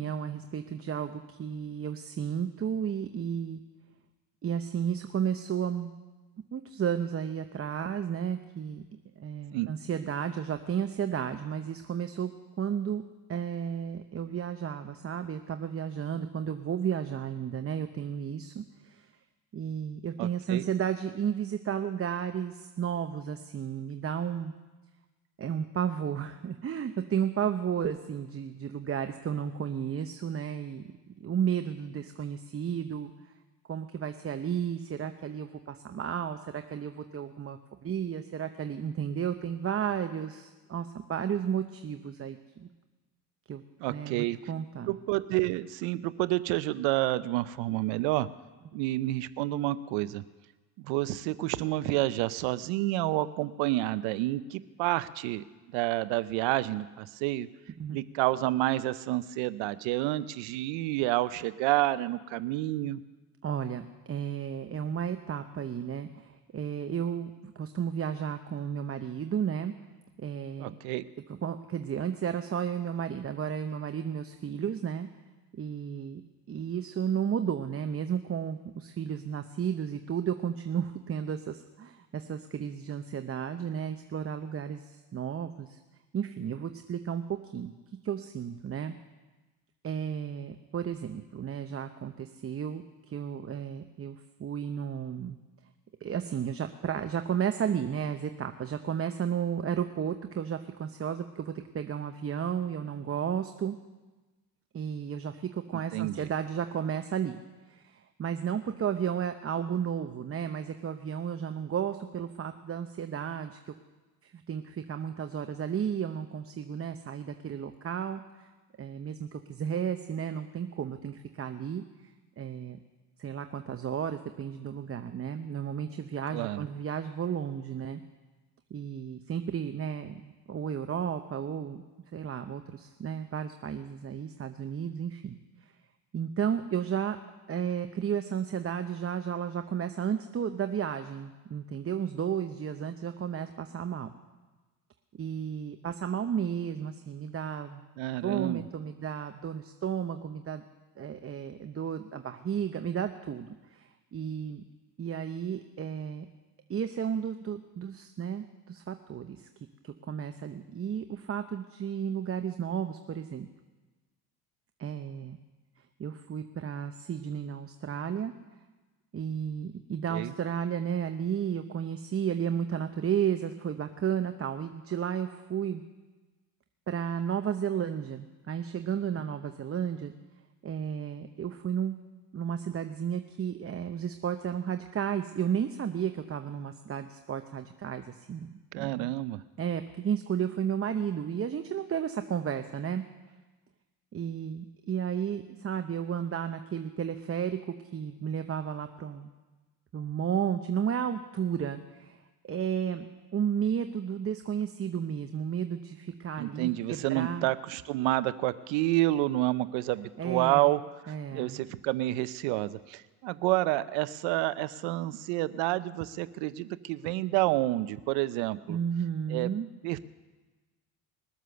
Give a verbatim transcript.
a respeito de algo que eu sinto e, e, e, assim, isso começou há muitos anos aí atrás, né, que é, Sim. ansiedade, eu já tenho ansiedade, mas isso começou quando é, eu viajava, sabe? Eu estava viajando, quando eu vou viajar ainda, né, eu tenho isso. E eu tenho essa Ok. ansiedade em visitar lugares novos, assim, me dá um, é um pavor. Eu tenho um pavor, assim, de, de lugares que eu não conheço, né? E o medo do desconhecido, como que vai ser ali? Será que ali eu vou passar mal? Será que ali eu vou ter alguma fobia? Será que ali, entendeu? Tem vários, nossa, vários motivos aí que, que eu, né, vou te Ok. Para contar. poder sim, para poder te ajudar de uma forma melhor, me me responda uma coisa, você costuma viajar sozinha ou acompanhada? E em que parte da da viagem, do passeio, lhe Uhum. causa mais essa ansiedade? É antes de ir, é ao chegar, é no caminho? Olha, é, é uma etapa aí, né? É, eu costumo viajar com o meu marido, né? É, Ok, eu co- quer dizer, antes era só eu e meu marido, agora é eu, meu marido e meus filhos, né? E, e isso não mudou, né? Mesmo com os filhos nascidos e tudo, eu continuo tendo essas, essas crises de ansiedade, né? Explorar lugares novos. Enfim, eu vou te explicar um pouquinho o que que eu sinto, né? É, por exemplo, né, já aconteceu que eu, eh, eu fui no, eh, assim, eu já, pra- já começa ali, né, as etapas, já começa no aeroporto, que eu já fico ansiosa porque eu vou ter que pegar um avião e eu não gosto, e eu já fico com essa entendi. ansiedade, já começa ali. Mas não porque o avião é algo novo, né, mas é que o avião eu já não gosto pelo fato da ansiedade, que eu tenho que ficar muitas horas ali, eu não consigo, né, sair daquele local, eh, mesmo que eu quisesse, né, não tem como, eu tenho que ficar ali, eh, sei lá quantas horas, depende do lugar, né. Normalmente viajo, Claro. quando viajo vou longe, né, e sempre, né, ou Europa ou, sei lá, outros, né, vários países aí, Estados Unidos, enfim. Então eu já, eh, crio essa ansiedade, já já ela já começa antes do da viagem, entendeu? Uns dois dias antes já começo a passar mal. E passar mal mesmo, assim, me dá Caramba, vômito, me dá dor no estômago, me dá, eh eh, dor na barriga, me dá tudo. E e aí, eh, esse é um do do dos, né, dos fatores que que começa ali. E o fato de ir em lugares novos, por exemplo, eh, eu fui para Sydney, na Austrália, e e da ok. Austrália, né, ali eu conheci, ali é muita natureza, foi bacana, tal. E de lá eu fui para Nova Zelândia. Aí chegando na Nova Zelândia, eh, eu fui num numa cidadezinha que, eh, os esportes eram radicais. Eu nem sabia que eu estava numa cidade de esportes radicais, assim, né. Caramba, É, porque quem escolheu foi meu marido, e a gente não teve essa conversa, né. E e aí, sabe, eu andar naquele teleférico que me levava lá para um para um monte, não é a altura, é o medo do desconhecido mesmo, o medo de ficar ali, entendi. Você não está quebrar. acostumada com aquilo, não é uma coisa É, habitual, e aí é. você fica meio receosa. Agora, essa essa ansiedade você acredita que vem da onde? Por exemplo, eh, Uhum.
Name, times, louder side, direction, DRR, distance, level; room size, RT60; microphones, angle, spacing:
voice 1, 0.0-3.6 4.4-5.9 6.5-12.3 12.6-13.0 13.3-19.1 19.5-24.5 25.4-30.9 31.2-33.1 33.7-42.7 43.5-43.6 43.9-44.9 57.8-58.0 63.4-69.7 70.2-70.7 71.3-75.1 75.5-76.2 76.5-85.8 86.1-87.7 88.0-88.9 89.8-95.4 96.0-103.8 104.7-107.4 107.7-113.7 114.2-118.5 118.8-121.8 122.4-122.8 123.2-128.0 128.7-131.8 132.1-135.4 136.1-137.2 137.5-144.1 145.2-147.9 148.2-150.6 151.0-154.6 155.0-156.3 156.7-159.5 159.8-163.5 164.8-165.4 166.0-168.3 169.1-175.8 176.9-180.1 180.6-182.0 182.3-189.2 189.6-193.0 194.1-199.3 199.9-202.2 202.5-203.1 203.3-207.5 210.2-210.7 211.1-211.6 218.7-219.7, right 8 dB, 30° right, 8 dB, 0.8 m, -33 dB
voice 2, 20.2-20.6 43.8-44.4 44.9-48.3 48.7-50.2 50.8-55.4 55.7-57.5 57.9-63.0 70.6-71.0 105.9-106.3 126.3-126.6 148.0-148.6 170.1-170.3 188.7-189.4 206.4-218.8 219.3-219.5 219.8-220.0, right 17 dB, 75° right, 15 dB, 0.7 m, -29 dB
21.0 x 7.5 x 6.8 m, 1.2 s
supercardioid pair, 80°, 46 cm